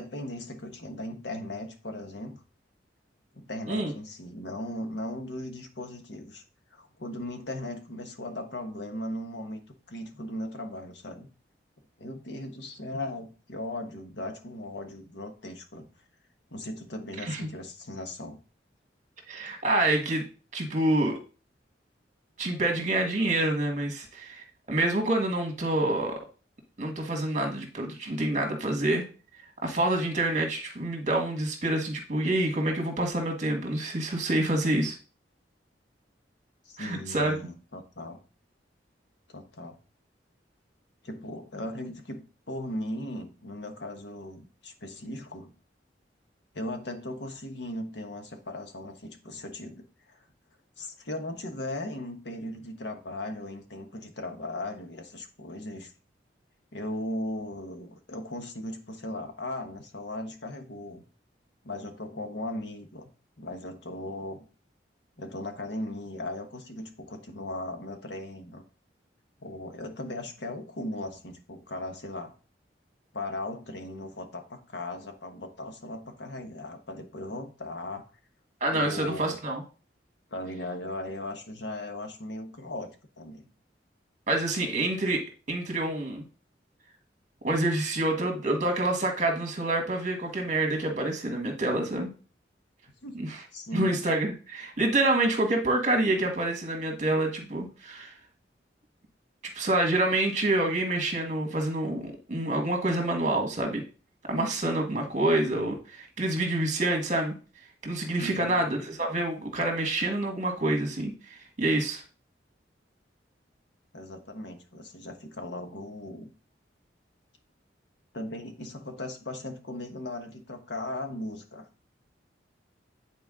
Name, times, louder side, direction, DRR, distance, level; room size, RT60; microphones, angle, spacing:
voice 1, 0.0-2.4 3.3-6.4 6.7-9.6 9.9-11.3 12.0-15.9 16.5-18.4 36.6-38.2 39.3-39.8 41.0-45.5 46.5-50.2 50.8-55.9 56.7-61.0 61.6-63.1 63.4-64.4 65.2-68.6 69.4-72.3 73.1-78.0 78.7-79.4 80.3-83.5 93.0-93.2 93.5-94.0 108.2-108.8 113.9-116.3 118.1-121.7, left 1 dB, 75° left, 6 dB, 1.3 m, -38 dB
voice 2, 19.3-20.2 20.5-21.2 22.4-26.2 26.8-29.1 29.6-34.9 36.8-37.3 78.6-79.6 84.3-86.2 87.4-92.1 93.1-93.4 93.7-98.1 99.5-103.8 104.3-107.3 107.8-112.0, right 2 dB, 40° right, 3 dB, 1.6 m, -27 dB
9.2 x 4.4 x 3.7 m, 0.36 s
head